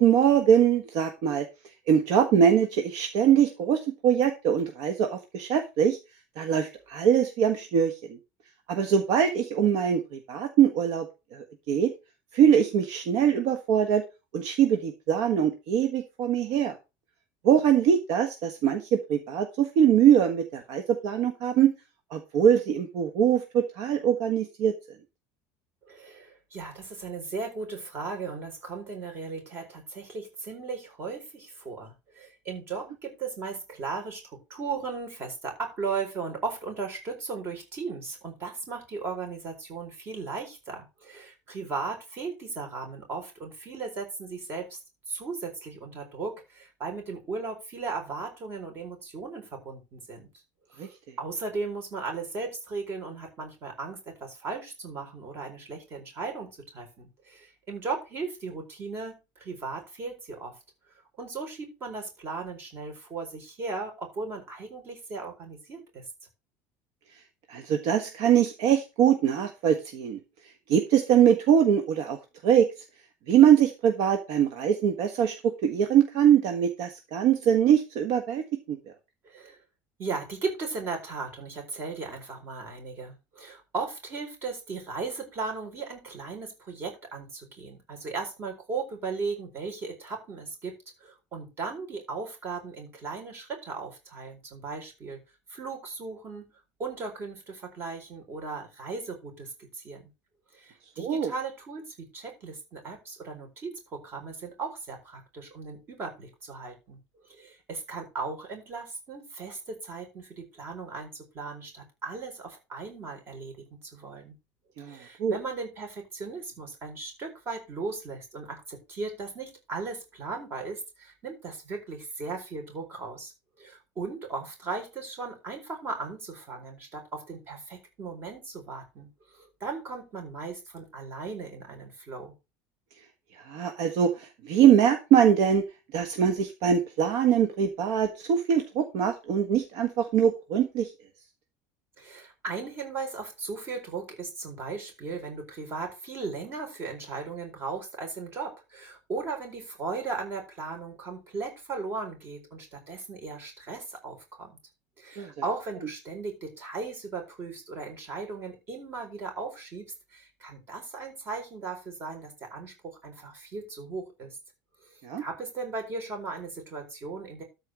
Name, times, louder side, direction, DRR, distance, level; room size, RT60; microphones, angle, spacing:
voice 1, 0.0-1.5 1.9-6.0 6.4-8.2 8.7-11.1 11.3-11.9 12.3-14.0 14.3-16.7 17.4-21.7 22.1-24.7 50.8-50.9 67.5-70.2 70.7-72.2 72.4-72.7 73.3-78.8 101.0-101.3 114.8-114.9 115.2-115.4 133.4-135.6 135.9-140.9 155.2-155.3 165.0-165.2, right 8 dB, 55° right, 6 dB, 1.5 m, -22 dB
voice 2, 25.9-44.8 45.1-50.3 50.7-60.6 61.2-66.0 79.2-79.6 80.0-95.2 95.5-96.5 96.8-100.0 100.5-107.0 107.3-114.3 114.9-123.3 123.6-132.3 142.0-154.6 155.0-164.4 164.8-167.4, right 4 dB, 30° right, 3 dB, 4.4 m, -37 dB
13.0 x 4.6 x 6.3 m, 0.28 s
cardioid pair, 175°, 8 cm